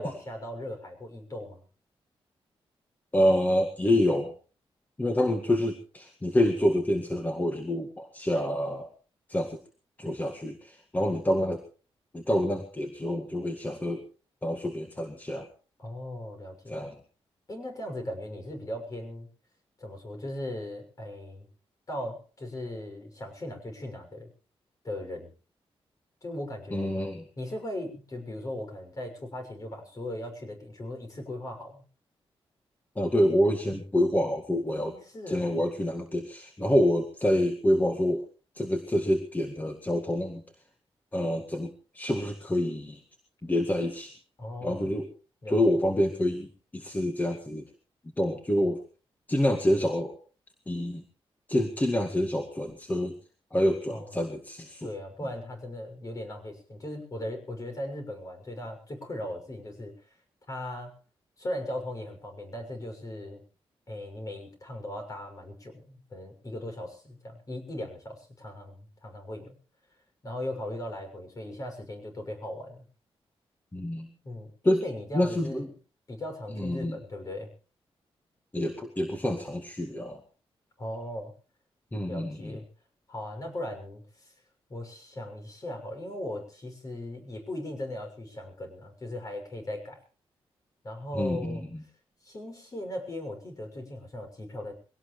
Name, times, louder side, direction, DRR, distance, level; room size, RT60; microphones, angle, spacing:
voice 1, 0.0-1.6 15.8-16.8 17.5-19.3 19.8-21.5 21.9-24.3 24.8-25.3 26.2-27.0 27.4-31.8 34.7-35.6 44.4-44.9 45.4-45.8 53.9-54.2 54.8-60.0 60.5-60.9 61.4-63.4 63.9-69.5 70.2-72.9 74.2-75.7 76.1-77.5 80.8-81.3 82.1-82.7 83.1-84.3 84.7-90.0 90.8-91.7 92.2-94.7, left 1 dB, 35° left, 4 dB, 6.6 m, -38 dB
voice 2, 3.1-4.3 5.0-8.9 9.3-9.6 10.0-11.6 12.1-14.0 14.4-15.5 16.7-16.9 26.7-27.2 33.0-34.9 35.3-38.2 38.6-40.4 41.1-43.0 43.4-44.1 44.6-45.1 45.5-46.5 46.7-47.6 48.2-48.8 49.3-50.2 50.7-51.0 51.5-53.1 53.5-54.9 73.7-74.1 74.7-74.8 75.1-75.7 76.6-77.0 78.5-80.2 81.9-82.6 91.1-91.8, left 1 dB, 15° left, 5 dB, 2.0 m, -27 dB
23.0 x 18.0 x 3.2 m, 0.37 s
wide cardioid pair, 135°, 10 cm